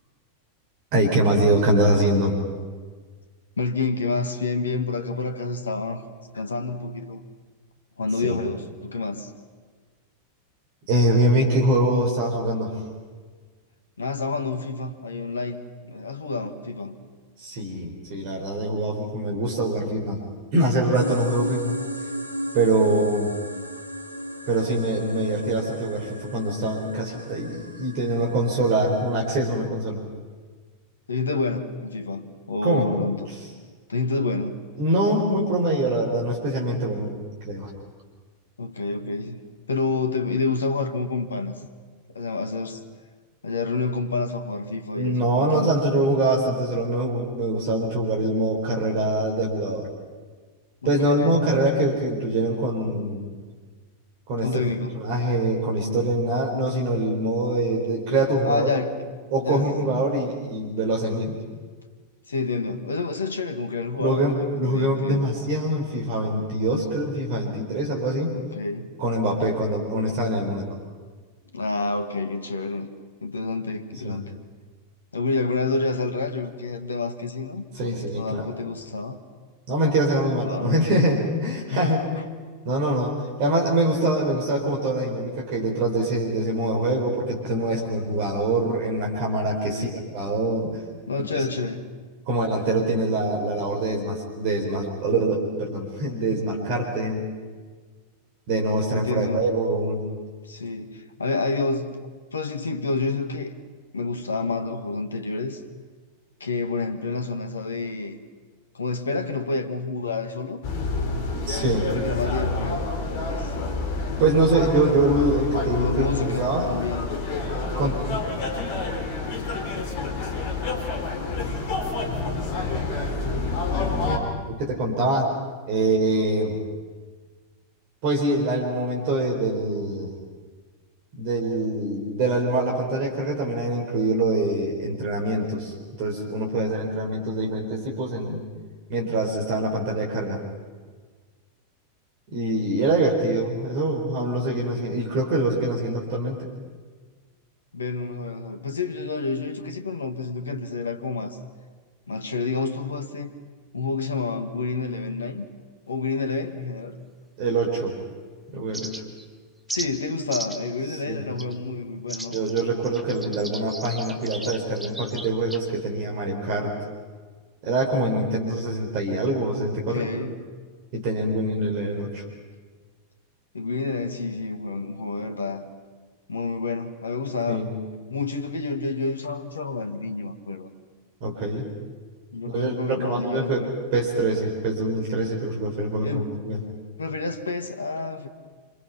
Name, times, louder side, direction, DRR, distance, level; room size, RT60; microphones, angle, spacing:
voice 1, 0.9-2.4 8.2-8.4 10.9-12.7 17.4-20.2 20.5-21.8 22.5-23.3 24.5-30.0 32.6-32.9 34.8-37.1 37.4-37.7 44.9-49.9 50.8-53.3 54.3-54.6 54.9-58.7 59.3-61.4 64.0-68.4 69.0-70.7 73.9-74.2 77.7-78.5 79.7-82.0 82.6-90.8 91.2-91.5 92.3-97.2 98.5-100.1 111.5-111.9 114.2-116.7 117.7-118.0 124.5-125.3 125.7-126.6 128.0-130.1 131.2-138.4 138.9-140.4 142.3-146.5 157.4-158.0 158.5-159.0 160.9-161.2 162.3-166.7 167.6-170.1 170.9-172.2 177.5-177.7 181.2-181.7 182.4-183.7 183.9-186.6, right 1 dB, 45° right, -1 dB, 4.4 m, -24 dB
voice 2, 3.6-6.0 6.3-7.2 8.0-9.3 14.0-17.0 31.1-33.3 33.9-34.6 38.6-39.4 39.7-41.5 42.1-42.8 43.4-45.7 50.8-51.5 54.4-55.0 58.4-59.0 59.4-60.0 62.3-65.2 68.3-68.9 71.5-72.9 73.2-74.3 75.1-79.2 80.4-80.7 81.7-82.2 89.7-90.0 91.1-91.9 98.9-99.4 100.4-102.0 102.3-103.5 103.9-105.6 106.4-108.2 108.7-110.6 111.9-113.5 115.7-117.1 147.7-151.4 152.1-153.3 153.7-155.5 155.9-157.0 159.7-162.4 169.9-170.4 173.5-175.6 176.3-177.7 178.1-180.7 182.3-183.7 186.0-186.3 187.0-188.3, left 3 dB, 75° left, 9 dB, 1.6 m, -28 dB
sound 1, 20.9-29.7, equal, 90° left, 1.4 m, -36 dB
sound 2, 110.6-124.2, left 3 dB, 50° left, 3.9 m, -28 dB
sound 3, 158.7-159.3 159.7-159.9 160.3-160.7 161.4-161.5 162.1-165.7, right 1 dB, 5° right, 1.8 m, -35 dB
27.0 x 26.0 x 5.9 m, 1.5 s
figure-of-eight pair, 90°, 0 cm